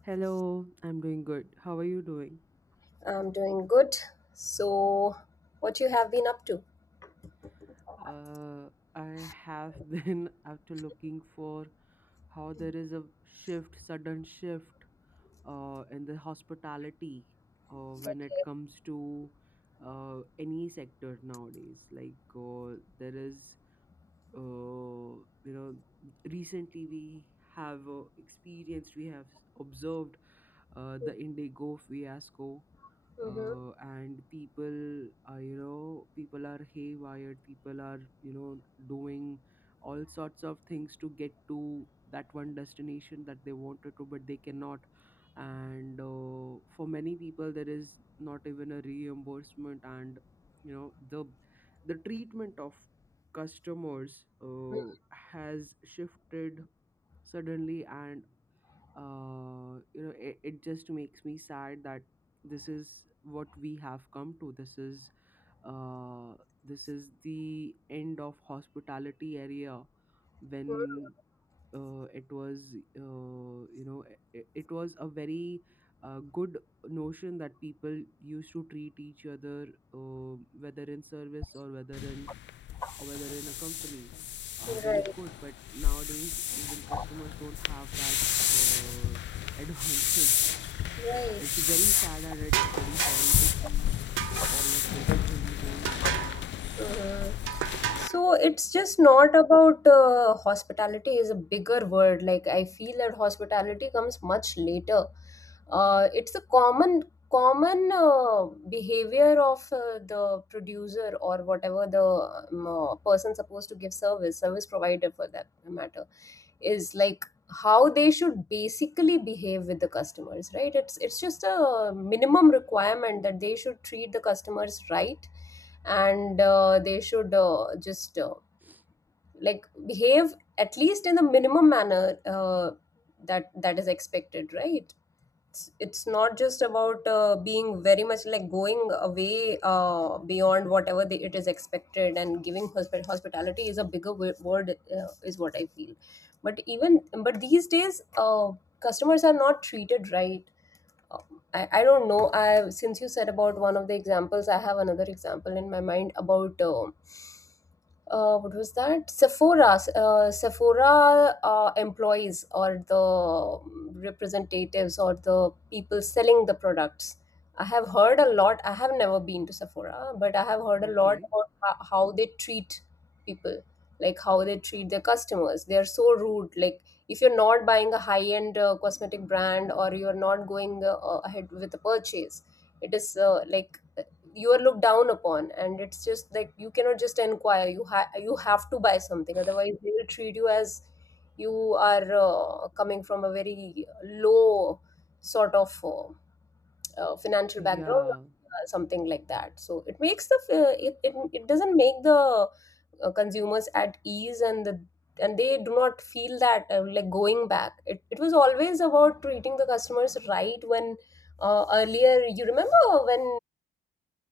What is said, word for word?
Hello, I'm doing good. How are you doing? I'm doing good. So, what you have been up to? Uh, I have been after looking for how there is a shift, sudden shift uh, in the hospitality uh, when it Okay. comes to uh, any sector nowadays. Like uh, there is, uh, you know, recently we have uh, experienced, we have observed uh, the Indigo fiasco, Mm-hmm. uh, and people are you know people are haywired, people are you know doing all sorts of things to get to that one destination that they wanted to, but they cannot. And uh, for many people there is not even a reimbursement, and you know the the treatment of customers uh, has shifted suddenly. And uh, you know it, it just makes me sad that this is what we have come to. This is uh, this is the end of hospitality area, when uh, it was uh, you know it, it was a very uh, good notion that people used to treat each other, uh, whether in service or whether in or whether in a company, uh, they Right. could. But nowadays even customers don't have that uh, advantage. It's Right. very sad, and it's very sorry to see all of these things going on. Mhm. So it's just not about uh, hospitality is a bigger word. Like I feel that hospitality comes much later. Uh, it's a common common uh, behavior of uh, the producer or whatever the um, uh, person supposed to give service service provider for that matter is like how they should basically behave with the customers, right? It's it's just a minimum requirement that they should treat the customers right, and uh, they should uh, just uh, like behave at least in the minimum manner uh, that that is expected, right? It's, it's not just about uh, being very much like going away uh, beyond whatever the, it is expected, and giving hospi- hospitality is a bigger wo- word, uh, is what I feel. But even but these days uh, customers are not treated right. um, I, I don't know. I since you said about one of the examples, I have another example in my mind about uh, uh, what was that? Sephora. Uh, Sephora uh, employees or the representatives or the people selling the products. I have heard a lot. I have never been to Sephora, but I have heard a lot Okay. about ho- how they treat people, like how they treat their customers. They are so rude. Like if you're not buying a high-end uh, cosmetic brand, or you're not going uh, ahead with a purchase, it is uh, like you are looked down upon, and it's just like you cannot just inquire. You ha- you have to buy something, otherwise they will treat you as you are uh, coming from a very low sort of uh, uh, financial background, Yeah. uh, something like that. So it makes the f- it, it, it doesn't make the uh, consumers at ease, and the and they do not feel that uh, like going back. It, it was always about treating the customers right. When uh, earlier, you remember when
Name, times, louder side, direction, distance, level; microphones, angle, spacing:
voice 1, 0.0-2.4 8.0-14.7 15.4-17.2 17.7-19.3 19.8-23.5 24.3-32.6 33.2-39.4 39.8-50.2 50.6-52.8 53.3-56.7 57.2-58.3 58.9-62.0 62.4-66.4 66.6-69.9 70.4-71.1 71.7-82.3 83.0-84.1 84.6-88.2 88.5-89.2 89.6-94.0 94.5-96.2 128.6-128.8 170.8-171.3 189.3-189.6 197.6-198.3, right 1 dB, 10° right, 3.1 m, -42 dB
voice 2, 3.0-4.1 4.4-5.2 5.6-6.6 7.9-8.0 18.0-18.4 33.2-33.5 54.7-54.8 70.7-70.9 82.8-82.9 84.7-85.1 86.9-87.0 91.0-91.4 93.0-93.1 94.4-94.5 96.8-97.3 98.0-105.1 105.7-107.1 107.3-116.3 116.6-117.2 117.5-125.2 125.5-128.4 129.4-132.8 133.3-134.8 135.6-146.2 146.4-150.4 151.1-151.2 151.5-157.3 158.1-167.1 167.6-172.8 173.3-173.6 174.0-176.8 177.1-182.3 182.8-183.7 184.4-190.7 191.4-194.8 195.2-196.1 197.0-198.2 198.5-202.5 203.0-204.8 205.2-211.0 211.4-213.4, left 4 dB, 15° left, 0.4 m, -25 dB
sound 1, 81.9-98.1, left 12 dB, 65° left, 0.8 m, -30 dB
sound 2, 92.5-93.5 94.2-94.8 95.8-96.4 97.5-98.2, right 15 dB, 85° right, 2.1 m, -32 dB
cardioid pair, 90°, 20 cm